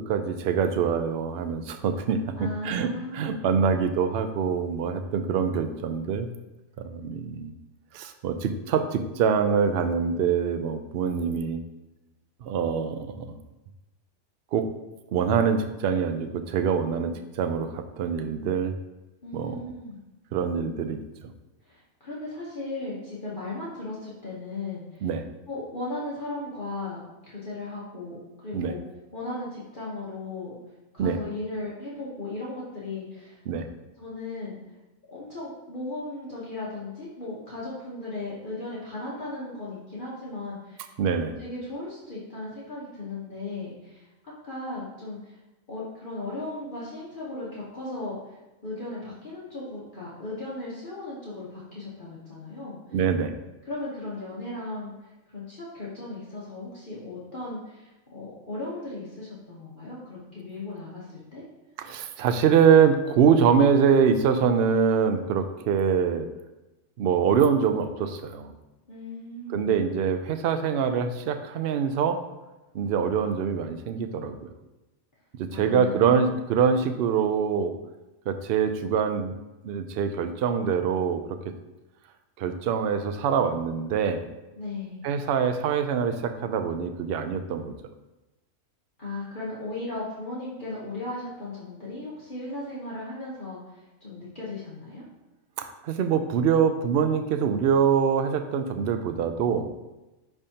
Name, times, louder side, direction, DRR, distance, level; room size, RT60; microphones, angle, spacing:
voice 1, 0.0-6.3 6.8-7.5 7.9-11.6 12.4-13.4 14.5-14.7 15.1-18.7 19.3-19.6 20.3-21.0 25.0-25.2 28.5-28.7 31.0-31.2 33.5-33.7 41.0-41.4 52.9-53.3 61.8-66.3 67.0-68.5 69.5-72.2 72.7-74.4 75.4-77.7 78.3-79.4 79.6-81.4 82.4-84.2 85.0-87.7 95.6-99.7, right 7 dB, 60° right, 8 dB, 0.7 m, -24 dB
voice 2, 2.4-3.9 19.2-20.0 21.6-25.1 25.5-28.8 29.1-30.6 30.9-33.4 34.0-34.6 35.1-40.9 41.4-45.4 45.7-52.8 53.6-61.4 68.9-69.7 75.5-76.2 84.6-85.0 89.0-95.0, left 2 dB, 40° left, -7 dB, 1.2 m, -36 dB
10.5 x 3.5 x 2.8 m, 1.1 s
omnidirectional pair, 1.3 m